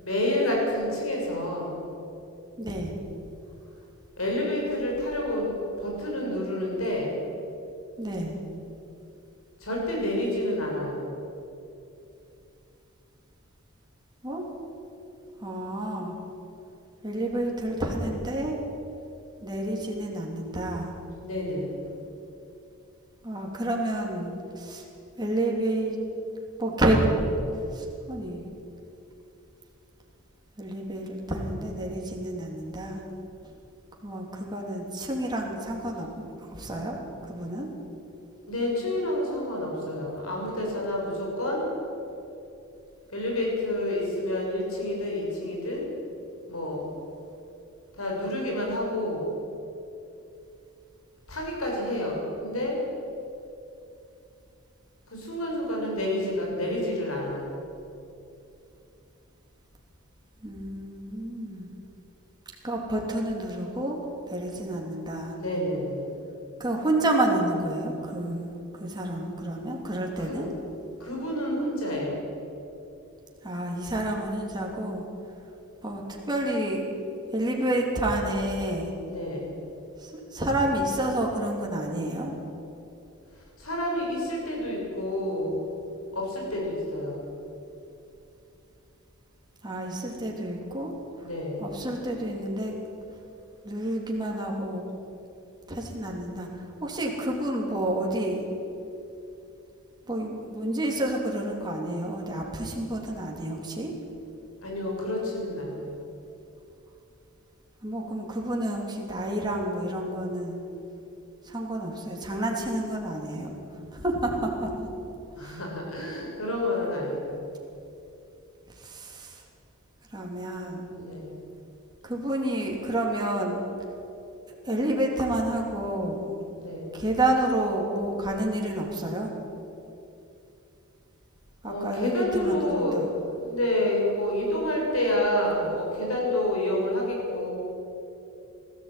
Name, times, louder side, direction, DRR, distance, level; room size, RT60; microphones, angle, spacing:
voice 1, 0.0-1.8 4.2-5.5 5.8-7.1 9.6-11.1 21.2-21.8 38.5-41.6 43.1-45.9 46.5-46.9 48.0-49.2 51.3-52.8 55.1-57.5 64.5-64.6 65.4-66.1 70.2-70.5 71.0-72.3 79.1-79.6 83.3-85.7 86.1-87.2 91.2-91.7 104.6-106.0 115.4-117.4 120.9-121.4 126.6-126.9 131.6-137.5, left 1 dB, 85° left, -2 dB, 6.9 m, -29 dB
voice 2, 2.6-3.0 8.0-8.4 14.2-14.4 15.4-16.1 17.0-18.6 19.4-20.9 23.2-24.8 25.2-26.0 26.6-27.0 27.7-28.4 30.6-33.0 34.0-37.0 37.3-37.7 60.4-61.7 62.6-64.0 64.3-65.3 66.6-68.5 68.8-70.5 73.4-75.0 75.8-76.0 76.3-76.9 77.3-78.9 80.0-82.3 89.6-90.9 91.6-92.7 93.6-94.8 95.7-98.5 100.1-103.9 107.8-110.6 111.5-113.5 113.9-114.7 115.4-115.6 118.8-119.4 120.1-120.9 122.0-123.6 124.6-126.4 126.9-129.3 131.6-133.1, right 1 dB, 20° right, -1 dB, 3.2 m, -29 dB
20.0 x 14.5 x 9.2 m, 2.8 s
head